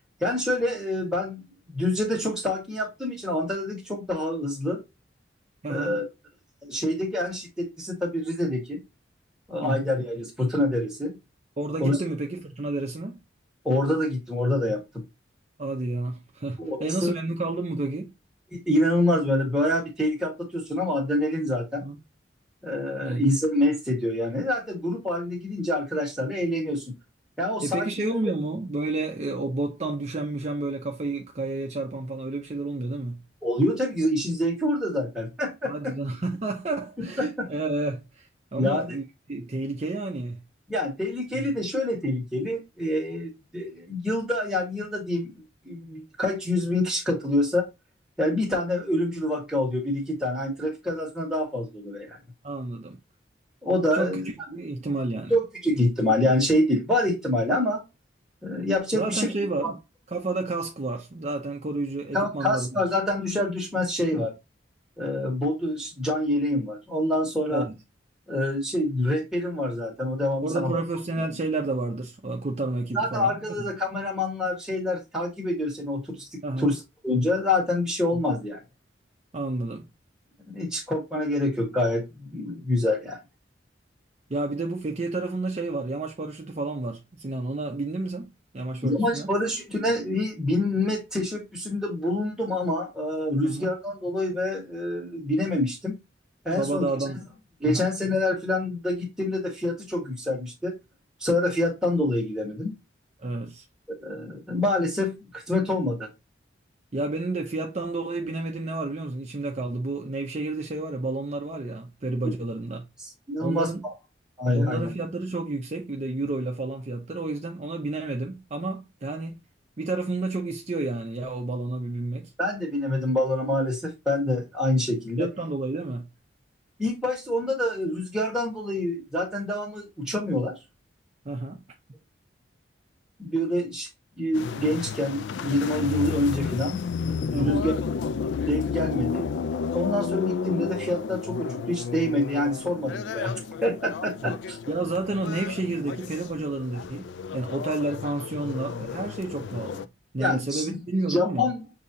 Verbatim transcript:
Yani şöyle e, ben Düzce'de çok sakin yaptığım için Antalya'daki çok daha hızlı. Hı E, hı. Şeydeki en şiddetlisi tabii Rize'deki e, Hı hı. Ayder Yaylası, Fırtına Deresi. Orada Orası, gittin mi peki Fırtına Deresi'ne? orada da gittim, orada da yaptım. Hadi ya. E nasıl, Orası memnun kaldın mı peki? inanılmaz, böyle bayağı bir tehlike atlatıyorsun ama adrenalin zaten. Hı. Ee, Evet. insanı mest ediyor yani. Zaten grup halinde gidince arkadaşlarla eğleniyorsun. Yani o E peki şey sahil olmuyor mu? Böyle e, o bottan düşen müşen böyle kafayı kayaya çarpan falan öyle bir şeyler olmuyor değil mi? oluyor tabii ki. İşin zevki orada zaten. Hadi canım. Ee, ama Yani e, tehlike yani. yani tehlikeli de şöyle tehlikeli. Ee, e, yılda yani yılda diyeyim kaç yüz bin kişi katılıyorsa yani bir tane ölümcül vaka oluyor. Bir iki tane. Yani trafik kazasından daha fazla oluyor yani. Anladım. O da Çok küçük bir ihtimal yani. çok küçük ihtimal. Yani şey değil. Var ihtimali ama e, yapacak bir Zaten şey şey var. yok. Kafada kask var. Zaten koruyucu Tam ekipmanlar kask var. var. Zaten düşer düşmez şey Hı. var. E, bol can yeleğim var. Ondan sonra Evet. e, şey rehberim var zaten. O devamlı Orada sana bak. profesyonel şeyler de vardır. O kurtarma ekibi Zaten falan. arkada da kameramanlar şeyler takip ediyor seni o turistik Aha, turist olunca zaten bir şey olmaz yani. anladım. Hiç korkmana gerek yok. Gayet güzel yani. Ya bir de bu Fethiye tarafında şey var. Yamaç paraşütü falan var. Sinan ona bindin mi sen? Yamaç Yamaç paraşütüne. paraşütüne bir binme teşebbüsünde bulundum ama e, Aha. rüzgardan dolayı ve e, binememiştim. En son geçen, Kabadağ'dan. Aha. geçen seneler falan da gittiğimde de fiyatı çok yükselmişti. Bu sefer de fiyattan dolayı gidemedim. Evet. E, maalesef kısmet olmadı. Ya benim de fiyattan dolayı binemediğim ne var biliyor musun? İçimde kaldı. Bu Nevşehir'de şey var ya, balonlar var ya peri bacalarında. İnanılmaz Onların pahalı. Aynen, onların aynen. fiyatları çok yüksek. Bir de euro ile falan fiyatları. O yüzden ona binemedim. Ama yani bir tarafım da çok istiyor yani ya o balona bir binmek. Ben de binemedim balona maalesef. Ben de aynı şekilde. Fiyattan dolayı değil mi? İlk başta onda da rüzgardan dolayı zaten devamlı uçamıyorlar. Aha. Böyle ş- gençken yirmi yıl önce falan Aha. rüzgar denk gelmedi. Ondan sonra gittiğimde de fiyatlar çok uçuktu. Hiç değmedi. Yani sormadım bile. Ya zaten o Nevşehir'deki peri bacalarındaki yani oteller, pansiyonlar her şey çok pahalı. Ne Yani sebebi bilmiyorum ama. Japon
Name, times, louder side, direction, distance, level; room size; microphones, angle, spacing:
voice 1, 0.2-1.4 1.7-4.8 5.7-6.1 6.6-8.8 9.5-11.1 11.8-12.0 13.6-14.8 16.6-17.1 18.5-21.8 22.6-26.9 27.4-27.9 33.4-35.9 37.0-37.3 38.6-38.9 40.7-45.3 45.6-47.7 48.2-52.2 53.6-54.3 55.3-57.8 58.4-59.7 62.1-64.3 65.0-67.6 68.3-70.8 72.9-76.8 77.0-78.6 80.5-83.2 88.8-95.9 96.4-96.9 97.6-100.7 101.2-102.7 103.9-106.1 113.3-113.7 114.4-114.9 122.4-125.3 126.8-130.6 133.2-133.9 134.2-137.8 138.5-139.3 139.7-143.3 143.6-144.6 150.2-150.8 151.1-151.6, left 1 dB, 5° right, 1.5 m, -26 dB
voice 2, 5.6-6.0 9.6-9.9 11.6-13.2 15.6-18.1 21.8-22.0 23.0-23.3 27.6-33.2 35.6-39.0 39.3-40.4 41.3-41.5 52.4-53.0 53.9-54.2 54.5-55.3 58.9-59.8 60.1-62.8 64.1-64.3 67.5-67.7 70.4-73.4 76.4-76.7 79.3-79.9 82.6-82.7 84.3-89.3 93.4-93.7 96.5-97.2 97.7-97.8 103.2-103.6 106.9-112.8 113.4-113.8 114.5-119.4 119.8-122.3 125.2-126.1 131.3-131.6 137.3-137.6 144.2-144.3 144.7-149.9 150.1-151.5, right 2 dB, 35° right, 0.5 m, -30 dB
sound 1, 134.3-149.9, left 6 dB, 70° left, 0.3 m, -32 dB
6.6 x 2.7 x 2.6 m
head